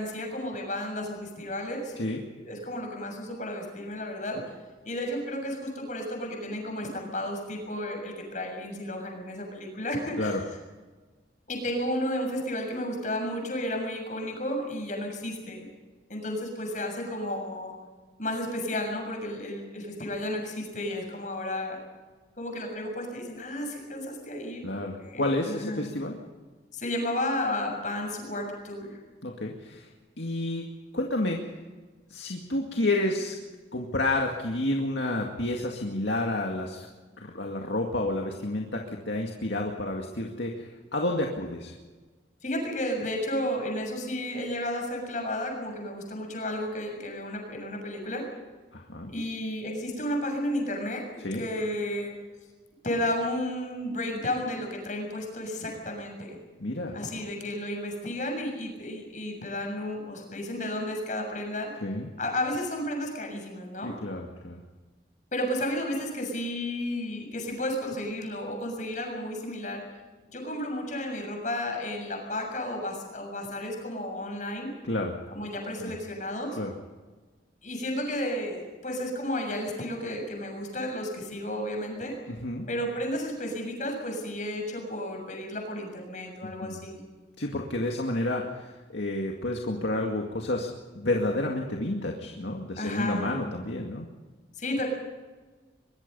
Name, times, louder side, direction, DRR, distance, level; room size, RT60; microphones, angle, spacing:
voice 1, 0.0-1.9 2.5-4.4 4.8-10.3 11.5-15.7 16.1-17.7 18.2-21.8 22.4-25.9 26.7-29.0 42.4-48.3 49.1-51.0 51.4-52.1 52.8-56.4 56.9-61.7 62.2-63.9 65.3-69.8 70.3-74.7 75.3-76.6 77.6-82.2 82.7-87.0 92.8-93.4 94.6-94.9, left 1 dB, 40° left, 2 dB, 6.9 m, -32 dB
voice 2, 24.6-26.1 29.2-29.9 30.2-30.6 30.9-31.5 32.1-33.3 33.7-36.9 37.2-41.8 48.7-49.1 51.2-51.4 56.6-56.9 61.8-62.1 63.8-64.6 74.8-75.2 75.8-76.0 76.6-76.7 82.3-82.7 86.4-86.8 87.4-94.1, left 1 dB, 70° left, 1 dB, 2.1 m, -30 dB
23.5 x 22.0 x 5.5 m, 1.3 s
head